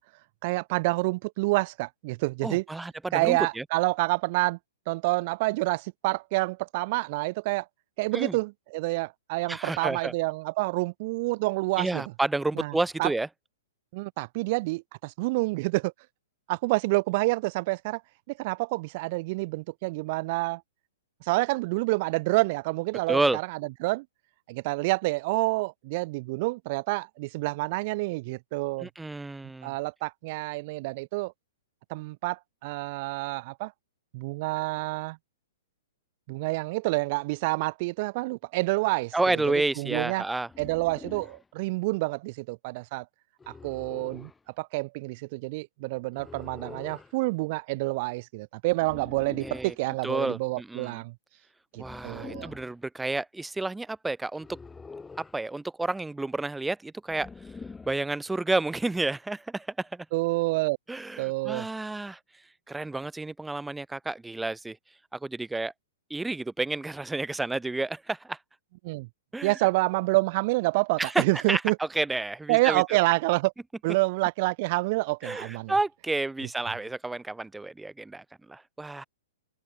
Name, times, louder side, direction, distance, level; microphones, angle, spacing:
voice 1, 0.4-2.6 3.1-4.6 4.9-7.7 8.0-12.0 12.6-13.1 13.9-15.9 16.5-18.0 18.3-20.6 21.2-24.0 24.5-28.9 29.6-31.3 31.9-33.7 34.1-35.2 36.3-39.1 39.5-40.2 40.6-43.0 43.5-44.3 44.6-51.1 51.7-52.5 60.1-60.8 61.2-61.7 68.8-69.1 69.4-71.8 72.5-73.5 73.8-75.7, right 24 dB, 45° right, 1.1 m, -28 dB
voice 2, 2.4-3.6 8.1-8.4 9.5-10.1 11.8-13.3 23.1-23.4 28.8-29.7 39.1-40.5 49.4-49.7 50.0-51.0 51.8-54.5 55.2-57.3 57.9-60.1 60.9-62.2 62.7-64.8 65.1-65.7 66.1-68.4 69.3-69.5 71.0-72.8 75.2-79.0, right 2 dB, 5° right, 0.5 m, -30 dB
sound 1, 40.5-41.4 43.4-44.4 46.1-47.1 48.8-49.8 51.7-52.7 54.4-55.4 57.1-58.1, left 4 dB, 10° left, 1.2 m, -45 dB
hypercardioid pair, 120°, 0 cm